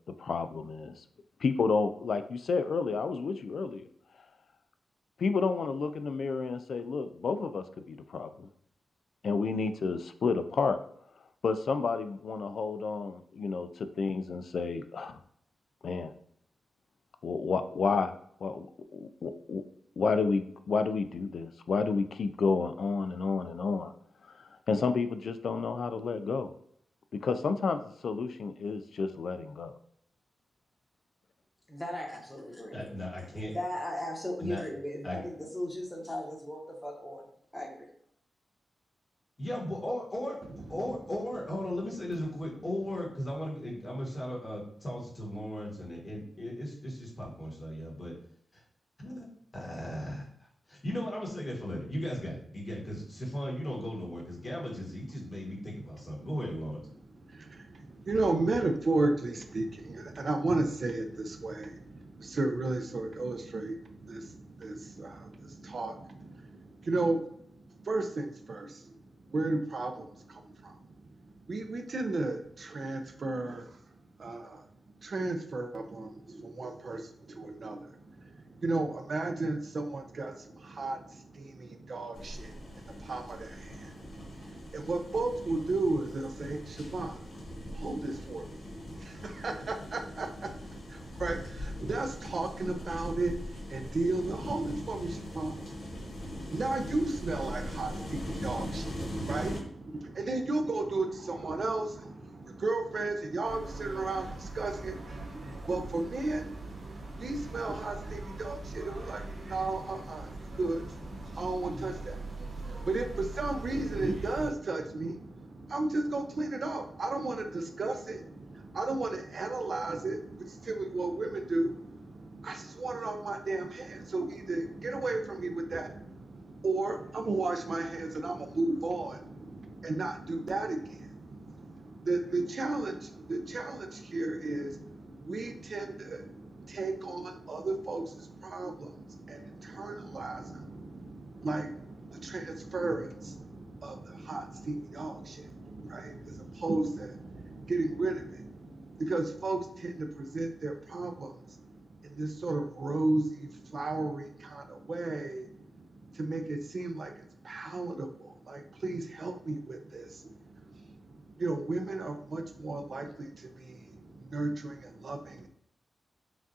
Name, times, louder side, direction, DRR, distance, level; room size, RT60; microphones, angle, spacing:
voice 1, 0.2-0.9 1.4-3.8 5.2-8.5 9.2-10.8 11.4-15.2 15.8-16.1 17.2-18.1 18.4-18.7 18.9-19.6 20.0-23.9 24.7-26.5 27.1-29.7, left 4 dB, 70° left, 10 dB, 0.3 m, -30 dB
voice 2, 31.7-32.9 33.5-37.3 37.5-37.9, left 1 dB, 5° left, -1 dB, 1.0 m, -37 dB
voice 3, 32.7-33.5 34.4-34.6 35.0-35.2 39.4-40.4 40.7-48.1 48.5-48.6 49.0-49.3 49.5-50.3 50.7-56.8, equal, 25° left, -3 dB, 1.3 m, -37 dB
voice 4, 57.2-73.8 74.2-74.6 75.0-165.5, right 2 dB, 50° right, 5 dB, 0.5 m, -34 dB
sound 1, 82.1-99.6, equal, 90° left, 1.4 m, -41 dB
sound 2, 103.4-114.5, right 2 dB, 70° right, 1.2 m, -42 dB
5.8 x 2.4 x 2.7 m, 0.67 s
wide cardioid pair, 130°, 0 cm